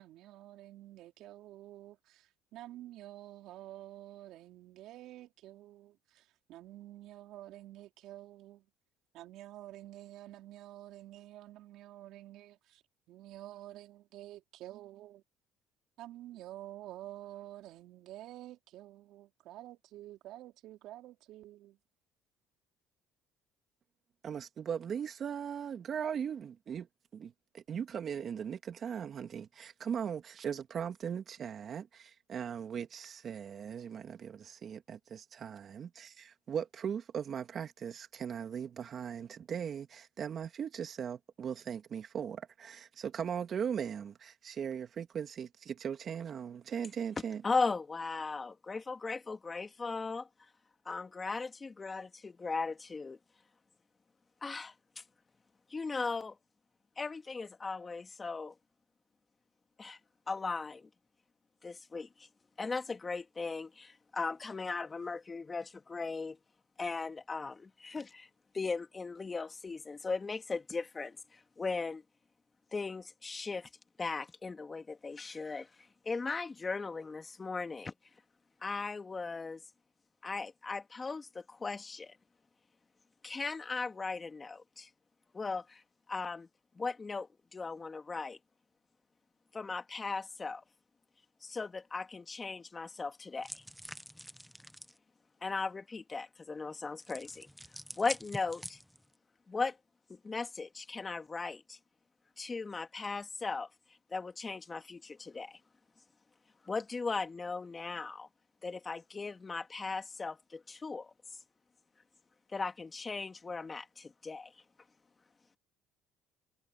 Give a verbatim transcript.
Namyo Renge Kyo, Namyo Renge Kyo, Namyo Renge Kyo, Namyo Renge Kyo, Namyo Renge Kyo, Namyo Renge Kyo, Namyo Renge Kyo, Namyo Renge Kyo. Gratitude, gratitude, gratitude. I'm gonna scoop up Lisa. Girl, you you you come in in the nick of time, honey. Come on. There's a prompt in the chat, uh, which says you might not be able to see it at this time. What proof of my practice can I leave behind today that my future self will thank me for? So come on through, ma'am. Share your frequency. Get your chant on. Chant, chant, chant. Oh, wow. Grateful, grateful, grateful. Um, gratitude, gratitude, gratitude. Ah, you know, everything is always so aligned this week. And that's a great thing, um, coming out of a Mercury retrograde and um, being in Leo season. So it makes a difference when things shift back in the way that they should. In my journaling this morning, I was, I, I posed the question, can I write a note? Well, um, what note do I want to write for my past self so that I can change myself today? And I'll repeat that because I know it sounds crazy. What note, what message can I write to my past self that will change my future today? What do I know now that if I give my past self the tools that I can change where I'm at today?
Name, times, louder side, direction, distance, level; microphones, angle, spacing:
voice 1, 0.0-8.7 9.1-12.8 13.1-15.2 16.0-21.8, right 14 dB, 70° right, 4.4 m, -49 dB
voice 2, 24.2-47.4, right 8 dB, 45° right, 2.8 m, -39 dB
voice 3, 47.4-50.3 50.8-53.2 54.4-55.0 55.7-56.4 57.0-58.5 59.8-60.0 60.3-60.9 61.6-62.3 62.6-66.4 66.8-68.3 68.5-72.0 72.7-73.7 74.0-77.9 78.6-79.6 80.2-82.2 83.2-84.9 85.3-85.8 86.1-86.5 86.8-88.4 89.5-90.6 91.4-93.6 95.4-97.5 98.0-98.8 99.5-99.8 100.1-101.8 102.4-103.7 104.1-105.6 106.6-108.3 108.6-111.1 112.5-114.5, left 4 dB, 25° left, 2.5 m, -38 dB
sound 1, 93.4-95.0 97.0-99.1, equal, ahead, 1.0 m, -46 dB
supercardioid pair, 90°, 0 cm